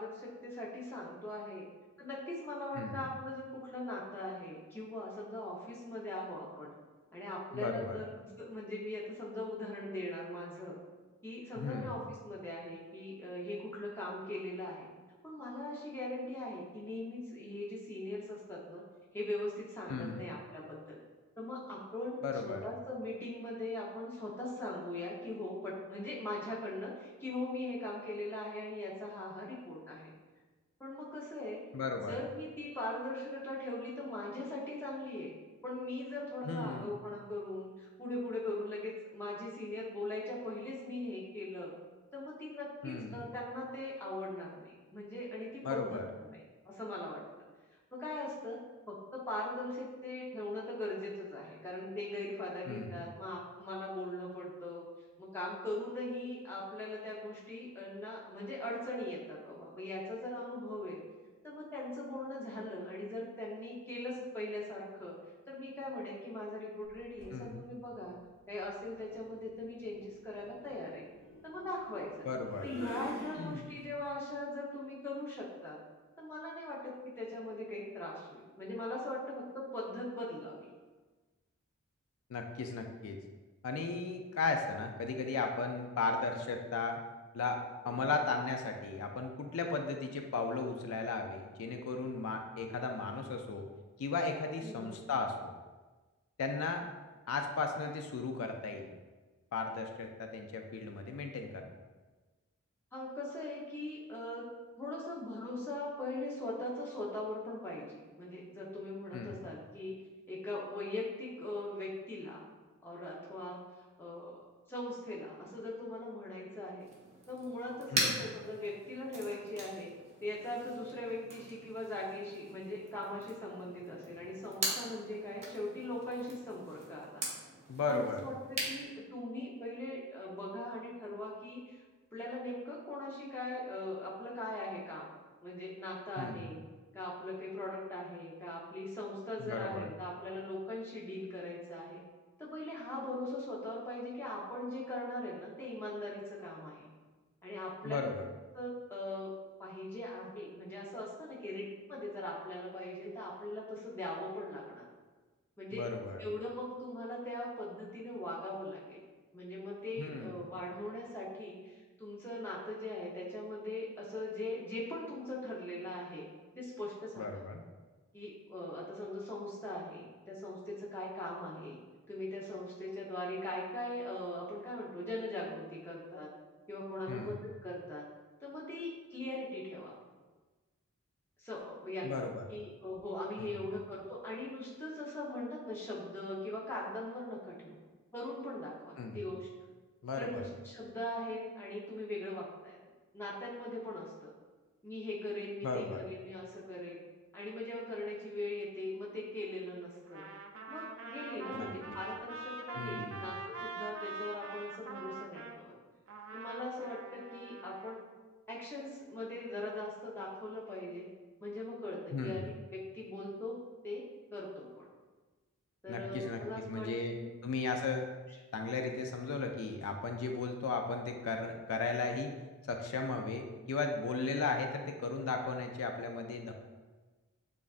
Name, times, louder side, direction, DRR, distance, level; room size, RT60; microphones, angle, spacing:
voice 1, 0.0-1.7 2.0-6.7 7.1-10.8 11.2-14.9 15.2-18.8 19.1-21.0 21.4-30.1 30.8-31.6 32.0-35.4 35.6-41.7 42.1-46.0 46.3-47.2 47.9-48.6 48.9-54.8 55.2-61.0 61.4-65.2 65.5-68.2 68.5-71.1 71.4-72.3 72.6-75.8 76.2-80.7 87.9-88.1 94.6-95.0 102.9-104.5 104.8-110.0 110.3-112.5 112.8-113.6 114.0-114.4 114.7-116.9 117.3-119.9 120.2-127.2 127.8-131.8 132.1-135.1 135.4-136.6 136.9-142.0 142.4-146.9 147.4-148.1 148.5-149.3 149.6-154.9 155.6-155.9 156.2-159.0 159.3-166.2 166.6-167.3 168.1-171.8 172.1-176.3 176.7-178.0 178.4-179.9 181.4-182.2 182.5-187.8 188.1-189.5 190.2-192.8 193.1-194.3 194.8-197.0 197.3-200.3 200.7-205.7 206.3-208.0 208.5-211.1 211.4-213.6 213.8-214.0 214.3-214.9 215.8-216.9, left 1 dB, 10° left, -6 dB, 0.7 m, -41 dB
voice 2, 2.8-3.1 7.5-8.0 11.6-12.0 19.9-20.3 22.2-22.6 31.7-32.2 36.4-36.9 42.8-43.2 45.6-46.1 52.7-53.1 67.3-67.6 72.2-72.7 73.4-73.7 82.3-83.2 83.6-87.0 87.3-93.7 94.0-95.3 96.4-96.9 97.3-98.9 99.5-101.7 109.1-109.5 117.9-118.3 127.7-128.2 136.2-136.5 139.4-139.9 147.8-148.3 155.7-156.2 160.0-160.3 167.2-167.6 177.1-177.4 182.0-182.5 183.4-183.6 189.0-189.2 190.0-190.5 195.6-196.0 201.5-201.7 202.8-203.3 212.1-212.5 215.9-217.2 217.4-218.1 218.5-222.3 222.7-226.5, left 4 dB, 80° left, 5 dB, 0.4 m, -36 dB
sound 1, 66.9-67.4 68.8-74.0, equal, 45° left, 1.2 m, -49 dB
sound 2, 116.8-128.8, right 2 dB, 30° right, 0.7 m, -41 dB
Trumpet, 200.1-205.6 206.1-208.0, right 3 dB, 65° right, 0.4 m, -44 dB
7.0 x 2.5 x 2.4 m, 1.3 s
head